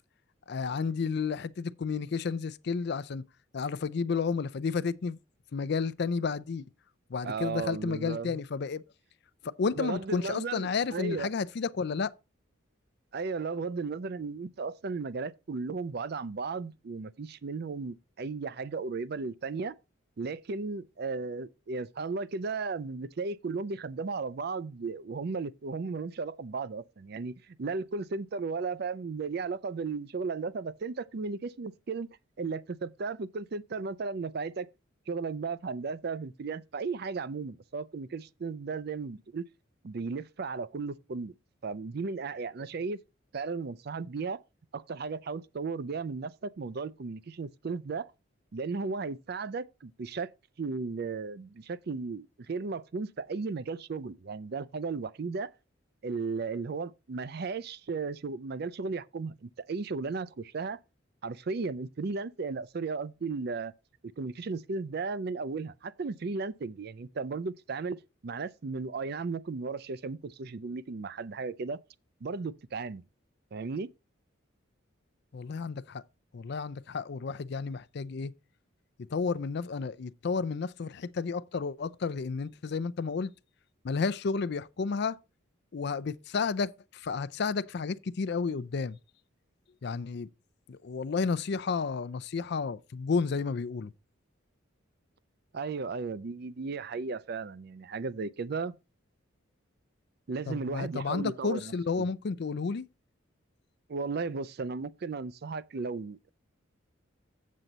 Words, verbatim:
آه، عندي ال- حته الكوميونيكيشنز سكيل عشان اعرف اجيب العملاء، فدي فاتتني في مجال تاني بعديه. وبعد كده اه دخلت مجال بالظبط. تاني فبقى ف... وانت ما بغض بتكونش اصلا النظر، عارف ان ايوه الحاجه هتفيدك ولا لا. ايوه، لا بغض النظر ان انت اصلا المجالات كلهم بعاد عن بعض ومفيش منهم اي حاجه قريبه للتانيه، لكن آه يا سبحان الله كده بتلاقي كلهم بيخدموا على بعض، وهم اللي وهم ما لهمش علاقه ببعض اصلا يعني. لا الكول سنتر ولا فاهم ده ليه علاقه بالشغل هندسه، بس انت الكوميونيكيشن سكيل اللي اكتسبتها في الكول سنتر مثلا نفعتك شغلك بقى في هندسه، في الفريلانس، في اي حاجه عموما. بس هو الكوميونيكيشن ده زي ما بتقول بيلف على كله في كله. فدي من أه- يعني انا شايف فعلا منصحك بيها اكتر حاجه تحاول تطور بيها من نفسك موضوع الكوميونيكيشن سكيلز ده، لان هو هيساعدك بشكل بشكل غير مفهوم في اي مجال شغل. يعني ده الحاجه الوحيده اللي اللي هو ملهاش شغل مجال شغل يحكمها. انت اي شغلانه هتخشها حرفيا الفريلانس، لا سوري قصدي الكوميونيكيشن سكيلز ده من اولها. حتى بالفريلانسنج يعني انت برضو بتتعامل مع ناس من اي نعم ممكن من ورا الشاشه، ممكن تخش زوم ميتنج مع حد حاجه كده، برضو بتتعامل. فاهمني؟ والله عندك حق، والله عندك حق. والواحد يعني محتاج ايه، يطور من نفسه، انا يتطور من نفسه في الحتة دي اكتر واكتر، لان انت زي ما انت ما قلت ملهاش شغل بيحكمها، وبتساعدك ف... هتساعدك في حاجات كتير قوي قدام يعني. والله نصيحة، نصيحة في الجون زي ما بيقولوا. ايوه ايوه، دي دي حقيقه فعلا يعني. حاجه زي كده لازم طب الواحد طب يحاول عندك يطور كورس اللي نفسه هو فيها. ممكن تقوله لي؟ والله بص، انا ممكن انصحك لو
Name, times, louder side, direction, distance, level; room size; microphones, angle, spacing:
voice 1, 0.5-3.2 3.5-5.2 5.5-6.7 7.1-8.8 9.6-12.1 75.3-76.0 76.3-78.3 79.1-83.3 83.8-85.2 85.7-89.0 89.8-90.3 90.7-93.9 100.5-102.9, left 5 dB, 55° left, 0.4 m, -31 dB
voice 2, 7.2-8.4 9.7-11.3 13.1-19.8 20.2-32.1 32.4-34.7 35.1-39.5 39.8-41.3 41.6-43.0 43.3-44.4 44.7-48.1 48.5-50.3 50.6-55.5 56.0-60.8 61.2-63.7 64.0-68.0 68.2-71.8 72.2-73.0 73.5-73.9 95.5-98.7 100.3-101.7 102.0-102.1 103.9-106.3, right 4 dB, 50° right, 0.4 m, -35 dB
7.8 x 7.5 x 4.0 m
head